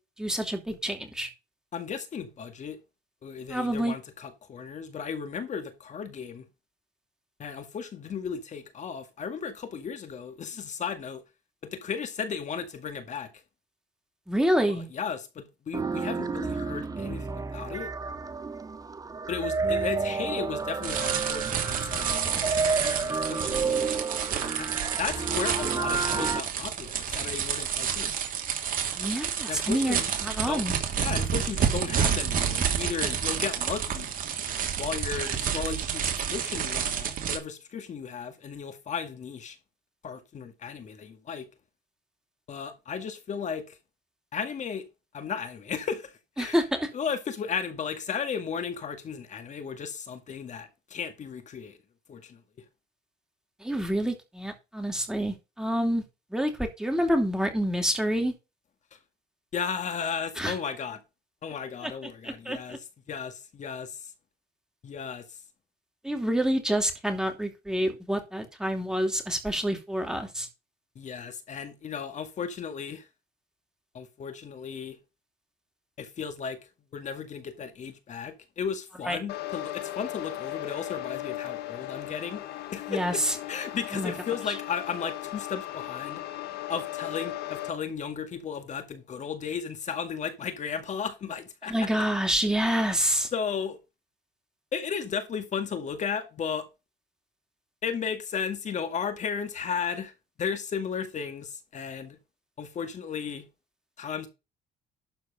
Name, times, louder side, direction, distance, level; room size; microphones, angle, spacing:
voice 1, 0.2-1.3 3.5-3.9 14.3-14.9 29.0-30.7 46.4-46.9 53.6-56.0 56.3-58.3 60.4-60.6 61.8-61.9 62.2-62.8 66.0-70.5 79.0-79.2 82.9-83.1 83.9-84.1 91.7-93.3, equal, 5° right, 2.9 m, -27 dB
voice 2, 1.7-2.8 3.2-6.5 7.4-11.2 11.6-13.3 14.7-17.9 19.3-23.9 24.6-24.7 25.0-28.3 29.5-30.2 30.5-30.6 31.0-34.1 34.8-39.6 40.0-41.5 42.5-43.8 44.3-44.9 45.1-46.6 46.9-51.8 52.1-52.4 58.9-59.0 59.5-61.0 61.4-62.8 63.1-64.1 64.8-65.4 71.0-73.1 73.9-75.0 76.0-76.6 76.9-82.4 82.7-83.2 83.5-86.2 86.7-91.9 92.7-93.1 93.3-93.8 94.7-96.7 97.8-100.1 100.4-102.2 102.6-103.5 104.0-104.3, left 6 dB, 45° left, 2.0 m, -35 dB
sound 1, 15.7-26.4, right 4 dB, 20° right, 0.8 m, -31 dB
sound 2, 20.8-37.4, right 8 dB, 55° right, 2.8 m, -29 dB
sound 3, 79.3-87.7, left 15 dB, 80° left, 1.5 m, -37 dB
12.0 x 4.6 x 5.3 m
cardioid pair, 110°, 17 cm